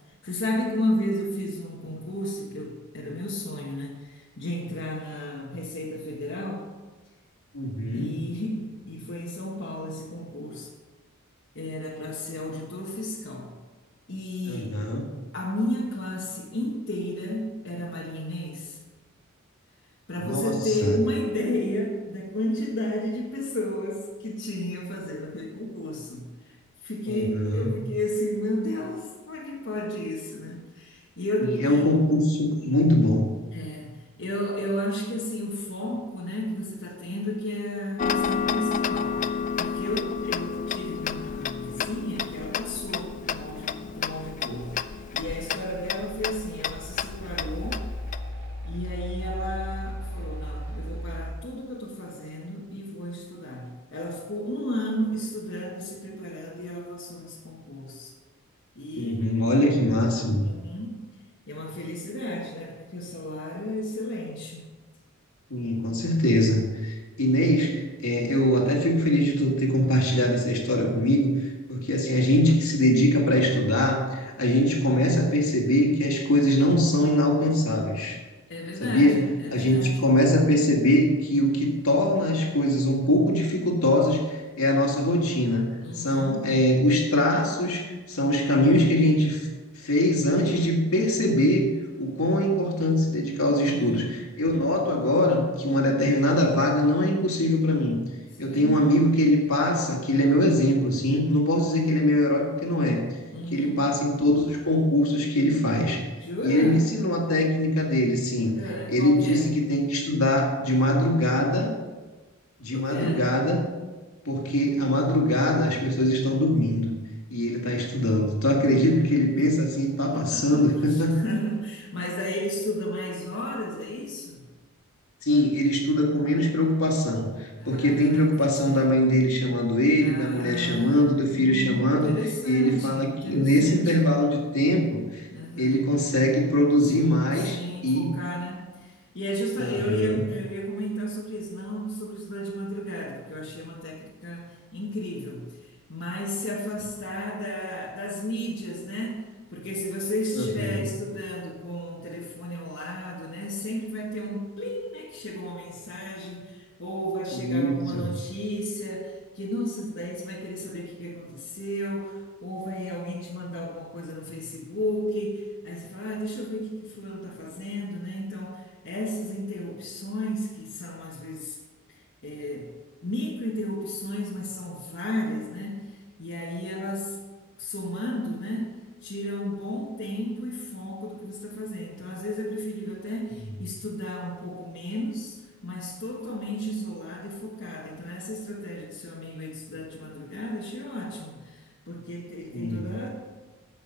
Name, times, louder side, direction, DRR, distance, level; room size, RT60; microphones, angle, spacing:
voice 1, 0.2-6.7 7.9-10.7 11.5-13.5 14.1-14.8 15.3-18.8 20.1-26.6 26.8-31.9 33.5-44.8 45.1-47.9 48.6-58.1 58.7-59.6 60.4-61.1 61.5-64.7 78.5-80.1 85.8-86.5 93.6-94.1 98.4-98.9 101.6-102.2 103.3-103.9 106.2-106.9 108.5-109.5 112.7-113.3 118.7-119.5 120.1-124.5 127.6-128.9 129.9-134.1 135.3-135.9 136.9-137.0 137.4-171.6 171.9-172.7 173.0-177.2 177.6-178.7 179.0-185.4 185.6-193.1, left 1 dB, 55° left, -3 dB, 1.4 m, -33 dB
voice 2, 7.5-8.2 14.5-15.1 20.2-20.5 20.8-21.0 27.1-27.7 31.4-33.3 59.0-60.4 65.5-78.2 78.8-79.2 79.5-85.7 86.0-89.5 89.8-91.7 92.0-94.1 94.4-98.0 98.4-103.0 103.5-106.0 106.4-108.6 108.9-111.7 112.6-113.6 114.3-116.9 117.3-121.2 125.2-132.1 132.5-135.3 135.6-138.1 139.6-140.2 150.4-150.8 157.3-158.1 192.5-192.8, left 1 dB, 80° left, 0 dB, 1.9 m, -22 dB
Tick-tock, 38.0-48.2, left 7 dB, 35° left, 0.3 m, -31 dB
sound 1, 44.8-51.2, equal, 85° right, 2.4 m, -36 dB
10.5 x 7.0 x 5.4 m, 1.3 s
head